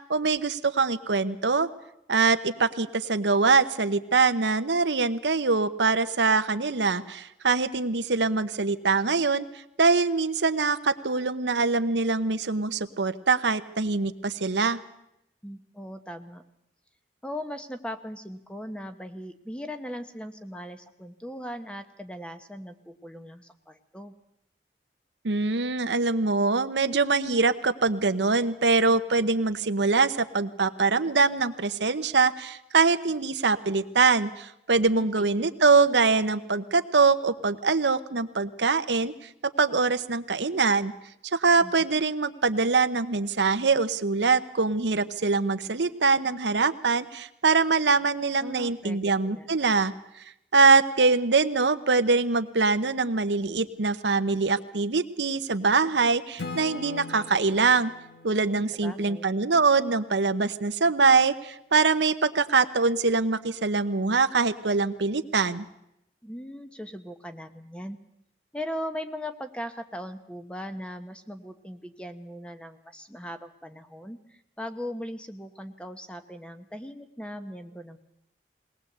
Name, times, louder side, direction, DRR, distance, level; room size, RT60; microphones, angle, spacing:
voice 1, 0.1-1.7 2.1-9.4 9.8-14.8 25.2-39.1 39.4-40.9 41.2-50.2 50.5-57.9 58.2-65.6, right 4 dB, 90° right, 11 dB, 1.0 m, -23 dB
voice 2, 15.4-16.4 17.2-24.1 34.9-35.5 41.6-41.7 48.4-49.5 58.8-59.3 66.2-68.0 68.5-78.0, equal, 5° left, 8 dB, 1.0 m, -39 dB
Acoustic guitar / Strum, 56.4-59.9, left 3 dB, 80° left, 1.9 m, -41 dB
21.0 x 19.0 x 8.0 m, 0.81 s
head